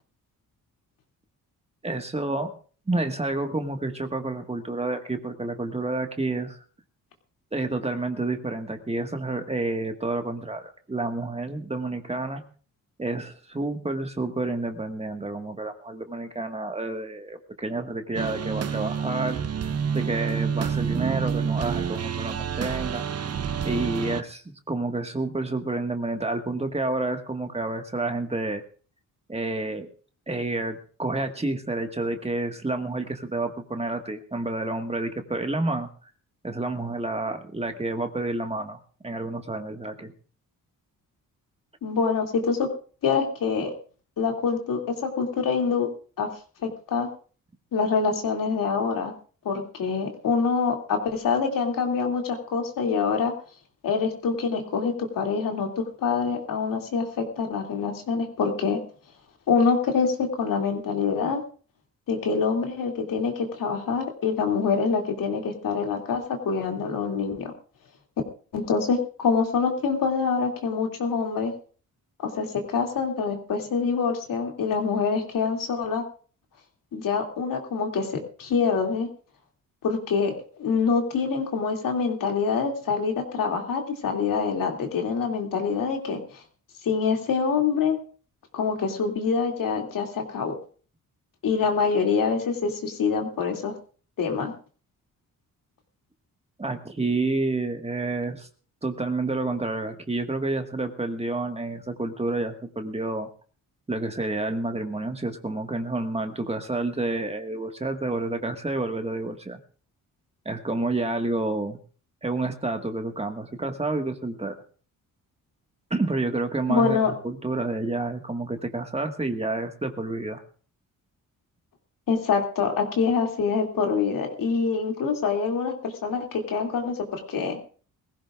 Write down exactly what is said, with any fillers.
Eso es algo como que choca con la cultura de aquí, porque la cultura de aquí es eh, totalmente diferente. Aquí es eh, todo lo contrario. La mujer dominicana es súper, súper independiente, como que la mujer dominicana desde pequeña se le cría de que va a trabajar, de que va a hacer dinero, que no haga como que la mantenga. Y es como que súper, súper independiente, al punto que ahora es como que a veces la gente eh, eh, coge a chiste el hecho de que es la mujer que se te va a proponer a ti, en vez del hombre, de que pedir la mano, es la mujer la, la que va a pedir la mano en algunos años ya que. Bueno, si tú supieras que la cultu- esa cultura hindú afecta las relaciones de ahora, porque uno, a pesar de que han cambiado muchas cosas y ahora eres tú quien escoge tu pareja, no tus padres, aún así afecta las relaciones porque uno crece con la mentalidad de que el hombre es el que tiene que trabajar y la mujer es la que tiene que estar en la casa cuidando a los niños. Entonces, como son los tiempos de ahora que muchos hombres, o sea, se casan, pero después se divorcian y las mujeres quedan solas, ya una como que se pierde porque no tienen como esa mentalidad de salir a trabajar y salir adelante. Tienen la mentalidad de que sin ese hombre, como que su vida ya, ya se acabó. Y la mayoría a veces se suicidan por esos temas. Aquí es totalmente lo contrario. Aquí yo creo que ya se le perdió en esa cultura, ya se perdió lo que sería el matrimonio. Si es como que es normal tú casarte, eh, divorciarte, volverte a casar y volverte a divorciar. Es como ya algo, es un estatus que tú cambias. Estoy casado y tú soltero. Pero yo creo que más de la Bueno, cultura de allá es como que te casaste y ya es de por vida. exacto, aquí es así de por vida. Y incluso hay algunas personas que quedan con eso porque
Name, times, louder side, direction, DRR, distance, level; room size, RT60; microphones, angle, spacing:
voice 1, 1.8-2.5 2.9-6.6 7.5-12.4 13.0-23.3 23.6-28.6 29.3-29.9 30.3-35.9 36.4-38.8 39.0-40.1 96.6-98.5 98.8-103.3 103.9-109.6 110.4-111.8 112.2-114.6 115.9-120.4, right 2 dB, 20° right, 5 dB, 1.7 m, -29 dB
sound 1, 18.2-24.2, right 7 dB, 45° right, 0.8 m, -28 dB
voice 2, 41.8-42.7 43.0-43.7 44.2-45.9 46.2-46.3 46.6-47.1 47.7-49.1 49.4-53.3 53.8-58.8 59.5-61.4 62.1-67.5 68.5-71.5 72.4-76.0 76.9-79.1 79.8-80.3 80.6-86.2 86.8-88.0 88.5-90.5 91.4-93.7 94.2-94.5 116.7-117.1 122.1-127.6, left 5 dB, 70° left, 2 dB, 2.7 m, -25 dB
21.5 x 15.5 x 2.5 m, 0.41 s
cardioid pair, 90°, 34 cm